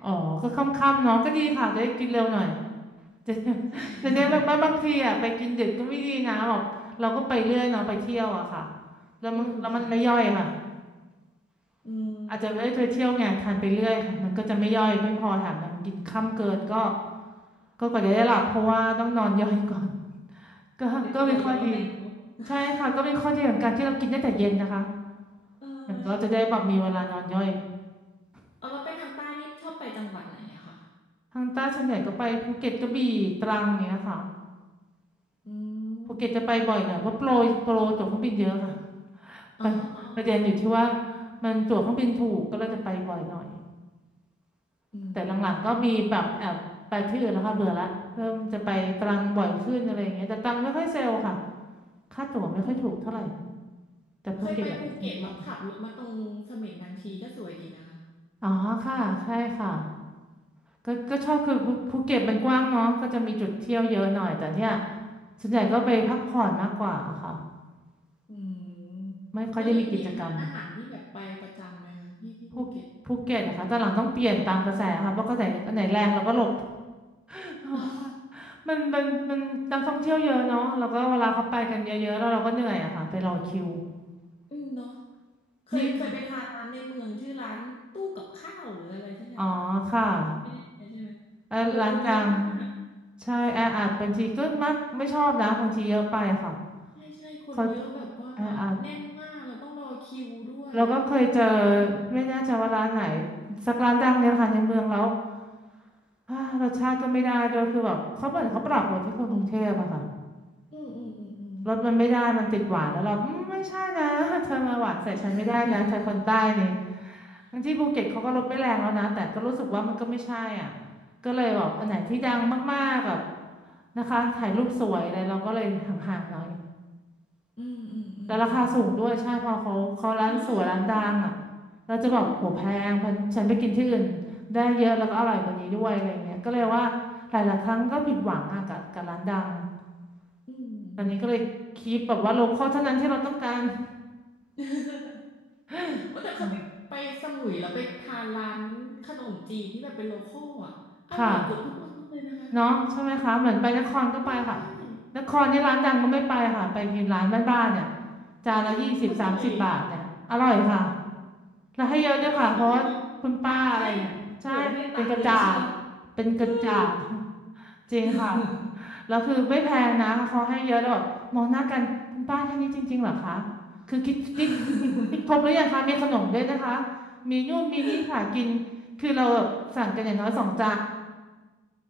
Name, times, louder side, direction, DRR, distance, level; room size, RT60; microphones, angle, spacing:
voice 1, 0.0-2.5 3.3-6.6 7.0-8.7 9.2-10.6 12.3-16.9 17.8-19.9 20.8-21.9 22.5-24.9 25.9-27.6 31.3-34.3 36.2-38.7 39.2-39.8 40.2-43.6 45.2-46.6 46.9-47.9 48.2-51.4 52.1-53.3 54.2-54.6 55.0-55.3 58.4-59.8 60.9-64.8 65.4-67.4 69.3-69.8 70.2-70.5 72.6-72.7 73.1-76.5 77.3-83.8 85.7-86.1 89.4-90.3 91.5-92.6 93.2-96.5 97.6-97.7 98.4-98.8 100.7-103.3 103.6-105.1 106.3-110.0 111.6-120.7 121.2-123.2 123.9-126.6 128.3-131.3 131.9-134.2 134.5-136.9 137.3-139.7 141.0-141.4 141.8-143.8 145.7-146.0 146.4-146.5 151.2-151.5 152.5-154.7 155.1-157.9 158.4-160.9 161.8-162.8 163.2-164.1 164.4-164.7 165.0-165.6 166.2-167.2 167.6-168.4 169.1-171.0 171.3-171.9 172.1-173.4 173.9-174.5 175.3-176.8 177.2-178.6 179.0-179.5 179.7-180.8, equal, 5° right, 0 dB, 1.3 m, -25 dB
voice 2, 3.7-4.5 9.3-10.0 11.8-12.8 21.0-22.8 25.6-26.2 28.6-30.8 35.4-36.3 39.6-40.7 44.9-45.9 52.6-53.6 54.4-58.0 68.3-69.2 69.6-72.9 77.7-78.1 84.5-85.0 85.7-89.7 90.4-91.2 91.6-92.7 93.4-93.6 96.9-101.0 101.7-102.0 109.3-109.8 110.7-111.7 115.1-116.3 117.4-117.6 127.6-128.9 130.3-131.1 132.0-132.6 140.5-141.2 144.6-145.3 145.7-146.5 146.9-150.8 151.1-152.5 154.2-155.1 158.7-159.7 161.8-162.5 162.7-162.9 163.5-164.1 164.4-165.7 166.4-167.0 168.0-168.7 174.3-175.2 177.8-178.0, left 1 dB, 30° left, -1 dB, 0.9 m, -36 dB
12.5 x 7.1 x 4.0 m, 1.2 s
head